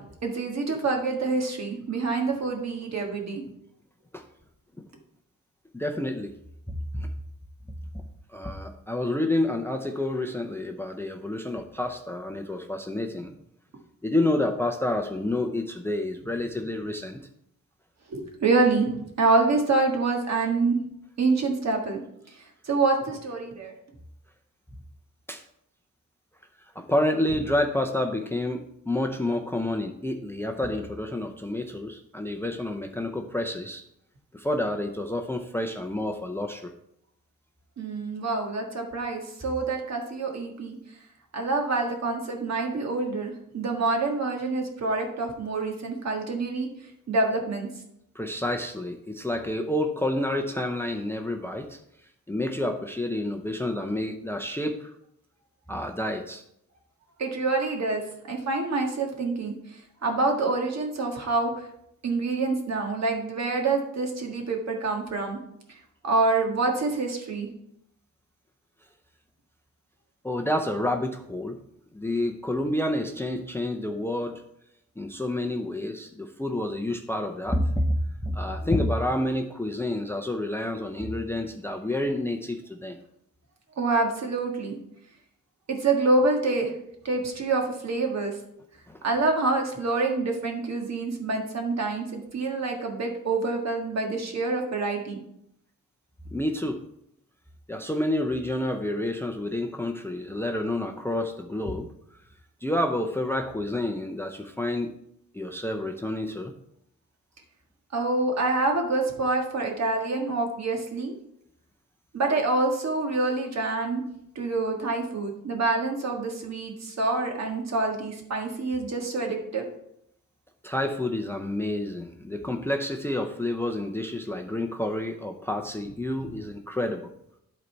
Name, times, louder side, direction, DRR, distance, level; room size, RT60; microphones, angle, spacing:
voice 1, 0.0-3.4 18.1-20.8 21.2-22.0 22.6-23.7 37.8-40.8 41.3-46.7 47.1-47.7 57.2-58.0 58.3-59.5 60.0-61.6 62.0-65.4 66.0-67.5 83.8-84.8 85.7-86.7 87.0-88.3 89.0-95.2 107.9-111.1 112.1-114.0 114.3-119.7, right 3 dB, 55° right, 2 dB, 1.7 m, -26 dB
voice 2, 5.7-6.3 6.7-7.1 8.3-13.3 14.0-17.2 25.3-25.4 26.7-33.8 34.3-36.7 48.1-51.8 52.3-54.9 55.7-56.4 70.2-71.6 71.9-74.4 75.0-77.8 78.2-83.0 88.9-89.0 96.3-96.8 97.7-101.9 102.6-105.0 105.3-106.5 120.6-127.1, left 1 dB, 5° left, 5 dB, 0.6 m, -29 dB
11.0 x 4.1 x 4.5 m, 0.75 s
wide cardioid pair, 125°, 33 cm